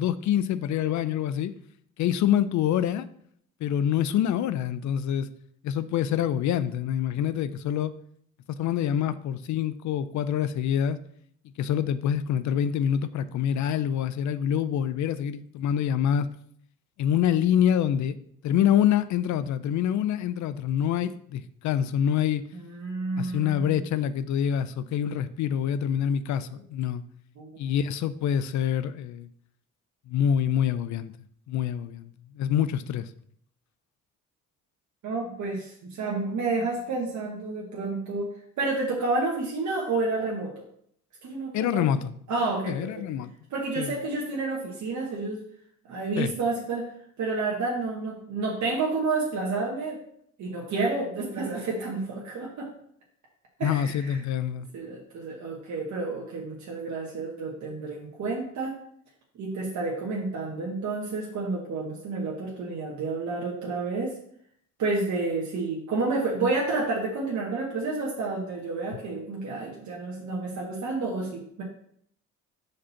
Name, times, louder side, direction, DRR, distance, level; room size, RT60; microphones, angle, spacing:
voice 1, 0.0-1.5 2.0-3.1 3.6-5.3 5.6-7.9 8.6-11.0 11.6-16.3 17.0-18.2 18.4-22.4 23.2-27.0 27.6-29.3 30.1-31.1 31.5-32.1 32.3-33.1 41.5-42.1 42.7-43.3 43.8-43.9 46.2-46.3 53.6-54.7, left 9 dB, 70° left, 14 dB, 0.5 m, -26 dB
voice 2, 22.5-23.7 27.4-27.6 35.0-38.3 38.6-40.6 41.2-41.9 42.3-42.9 43.5-45.4 45.9-46.9 47.2-50.0 50.4-52.7 53.6-54.2 54.7-58.7 59.4-64.2 64.8-71.6, right 3 dB, 70° right, -3 dB, 1.4 m, -30 dB
5.1 x 4.2 x 5.8 m, 0.67 s
cardioid pair, 90°, 30 cm